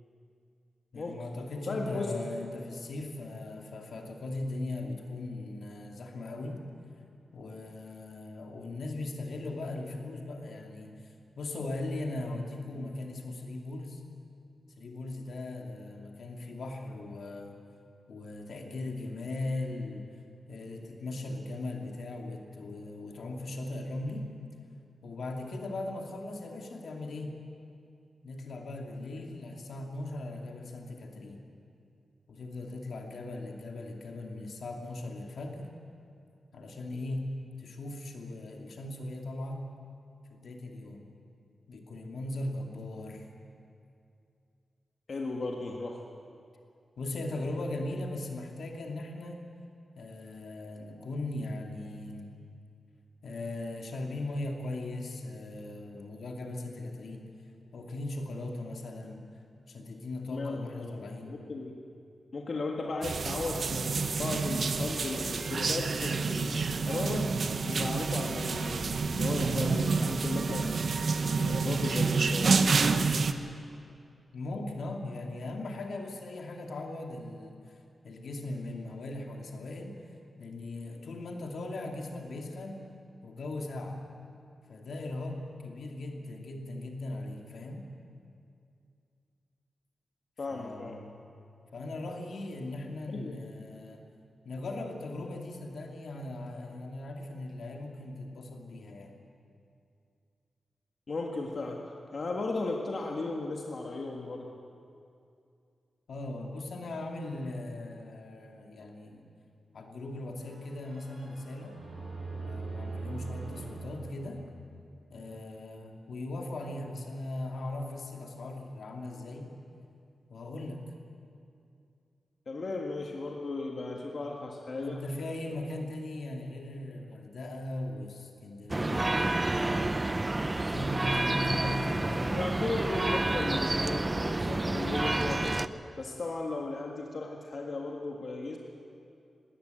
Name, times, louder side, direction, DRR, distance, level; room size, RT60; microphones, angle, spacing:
voice 1, 0.9-6.7 7.3-11.1 11.4-14.0 14.8-17.6 18.1-20.1 20.5-24.3 25.0-27.3 28.2-31.4 32.3-35.7 36.5-39.7 40.3-41.1 41.7-43.3 47.0-49.4 49.9-52.4 53.2-57.3 57.7-59.3 59.7-61.4 74.3-77.8 78.0-80.0 80.4-82.8 83.2-84.0 84.7-87.9 90.5-91.2 91.7-94.0 94.4-99.2 106.1-109.3 109.7-111.8 112.3-114.6 115.1-119.5 120.3-120.8 124.8-129.9 130.7-132.3, left 2 dB, 75° left, 2 dB, 2.5 m, -39 dB
voice 2, 1.7-2.1 45.1-46.0 60.3-60.9 61.2-61.7 62.3-67.3 67.6-70.8 71.4-72.6 90.4-91.0 93.1-93.3 101.1-101.8 102.1-104.6 122.5-125.0 132.3-135.6 136.0-138.6, left 3 dB, 50° left, 0 dB, 1.7 m, -36 dB
sound 1, 63.0-73.3, right 4 dB, 55° right, 0.9 m, -28 dB
sound 2, 110.4-115.1, right 3 dB, 80° right, 5.9 m, -42 dB
sound 3, 128.7-135.7, right 2 dB, 20° right, 0.6 m, -29 dB
20.5 x 18.0 x 7.9 m, 2.5 s
wide cardioid pair, 125°, 0 cm